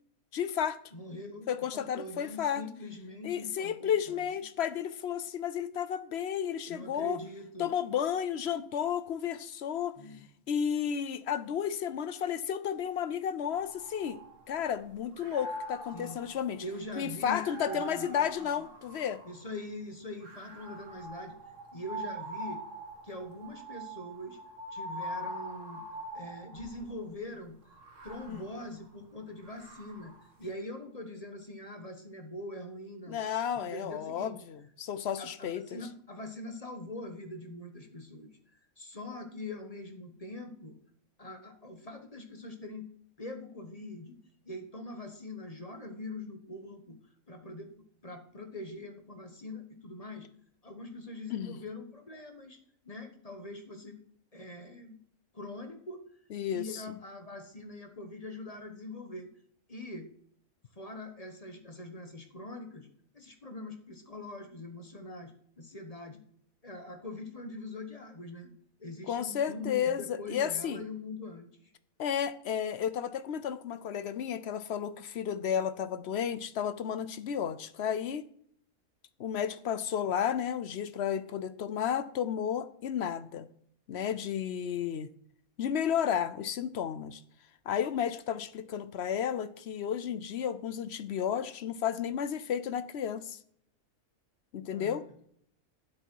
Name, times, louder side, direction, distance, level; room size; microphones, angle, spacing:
voice 1, 0.3-0.8 1.5-2.6 3.2-7.2 7.6-10.0 10.5-14.2 14.5-16.6 17.0-19.2 28.3-28.4 33.1-35.8 51.3-51.6 56.3-56.8 69.1-70.8 72.0-78.3 79.2-83.5 83.9-85.1 85.6-87.2 87.7-93.4 94.5-95.0, left 8 dB, 60° left, 0.8 m, -32 dB
voice 2, 0.9-4.3 6.7-7.7 10.0-10.2 15.9-16.2 16.6-18.6 19.2-21.3 21.7-22.6 23.0-24.4 24.7-25.8 26.1-27.6 28.0-34.4 35.2-40.8 41.2-42.9 43.2-44.2 44.4-47.0 47.3-47.7 48.0-50.3 50.6-52.6 52.8-54.0 54.3-55.0 55.3-56.0 56.5-59.3 59.7-60.1 60.7-62.9 63.1-66.2 66.6-68.5 68.8-71.5 94.7-95.0, left 2 dB, 25° left, 1.3 m, -43 dB
sound 1, 13.6-14.7 15.1-19.5 20.2-26.9 27.7-30.3, right 1 dB, 60° right, 2.2 m, -43 dB
9.9 x 7.9 x 4.6 m
omnidirectional pair, 1.5 m